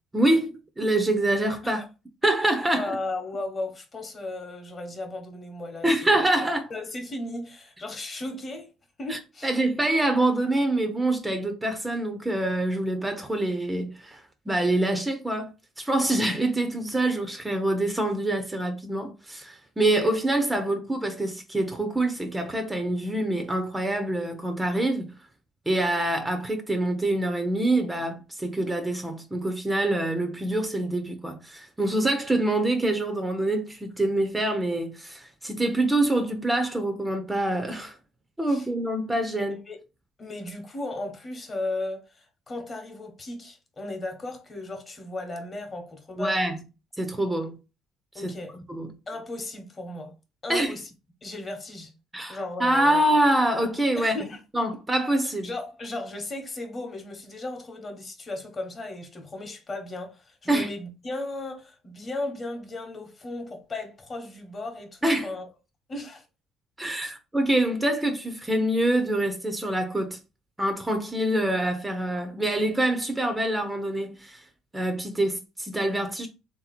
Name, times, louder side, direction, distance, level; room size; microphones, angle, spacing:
voice 1, 0.1-1.8 2.2-2.9 5.8-6.7 9.1-15.5 15.8-25.1 25.7-38.0 38.4-39.6 46.2-46.6 47.0-47.6 48.2-48.3 48.7-48.9 50.5-50.7 52.1-54.3 54.5-55.5 60.5-60.7 65.0-65.3 66.8-70.2 70.6-74.4 74.7-76.3, right 1 dB, 10° right, 0.6 m, -25 dB
voice 2, 2.7-6.2 6.7-8.7 9.0-9.5 38.5-38.7 39.4-39.8 40.2-46.4 48.1-48.6 49.1-50.1 50.4-50.8 51.2-51.9 52.3-53.0 53.9-54.4 55.4-65.5 65.9-66.2 67.0-67.1, left 2 dB, 30° left, 1.1 m, -35 dB
3.4 x 2.8 x 4.2 m
cardioid pair, 115°, 0 cm